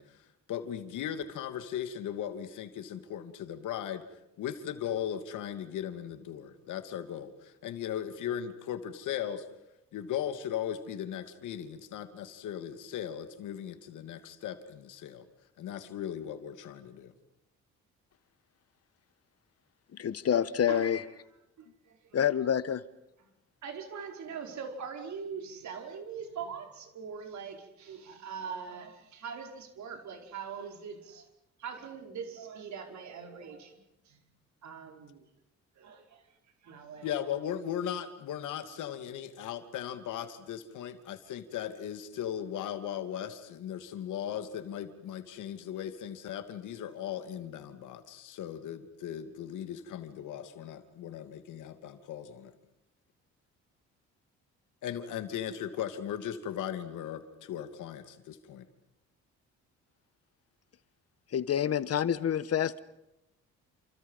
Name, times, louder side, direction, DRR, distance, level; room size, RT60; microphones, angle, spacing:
voice 1, 0.0-4.0 4.4-9.5 9.9-15.2 15.6-17.1 37.0-52.5 54.8-58.6, left 9 dB, 85° left, 9 dB, 2.7 m, -38 dB
voice 2, 19.9-21.0 22.1-22.8 61.3-62.8, left 9 dB, 55° left, 15 dB, 1.4 m, -27 dB
voice 3, 20.7-21.0 21.6-22.2 23.6-31.3 31.6-34.2 34.6-35.3 35.7-36.2 36.6-37.1, right 6 dB, 70° right, 4 dB, 5.2 m, -42 dB
30.0 x 28.0 x 5.7 m, 0.85 s
cardioid pair, 90°, 30 cm